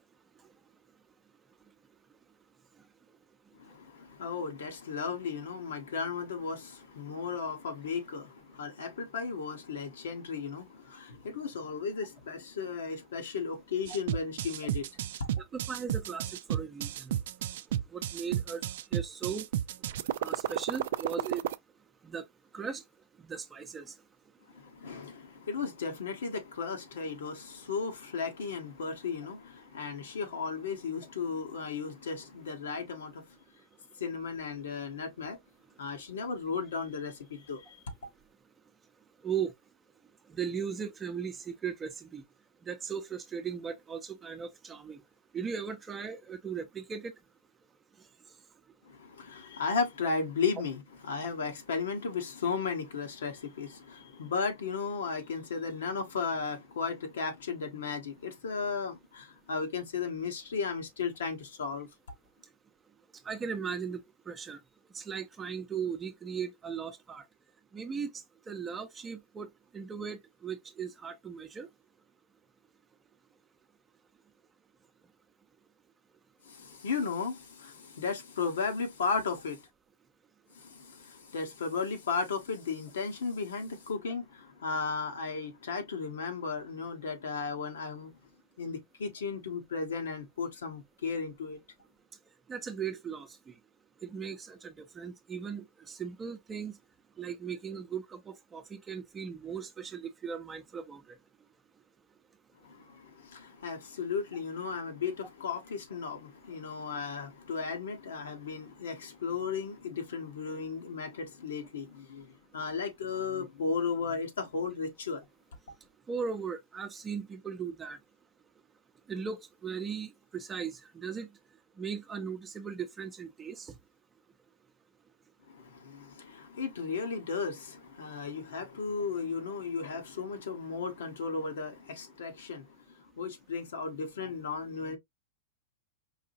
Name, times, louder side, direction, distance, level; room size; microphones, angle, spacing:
voice 1, 3.5-14.9 15.2-15.3 24.5-33.3 34.0-35.4 35.8-37.8 48.8-61.9 76.4-79.7 80.5-88.1 88.6-91.6 102.6-115.2 125.5-135.0, left 5 dB, 85° left, 1.3 m, -35 dB
sound 1, 13.9-21.6, right 11 dB, 70° right, 0.3 m, -32 dB
voice 2, 15.4-16.2 16.5-17.1 17.9-18.6 18.9-19.5 20.2-21.4 22.0-22.2 22.5-22.8 23.2-23.9 39.2-39.5 40.3-42.2 42.6-45.0 45.3-47.1 63.3-64.0 64.3-64.6 64.9-67.2 67.7-68.1 68.5-71.7 92.5-93.5 94.0-96.7 97.2-101.0 116.1-118.0 119.1-121.3 121.8-123.8, right 6 dB, 20° right, 0.6 m, -38 dB
4.7 x 2.7 x 2.6 m
hypercardioid pair, 125°, 0 cm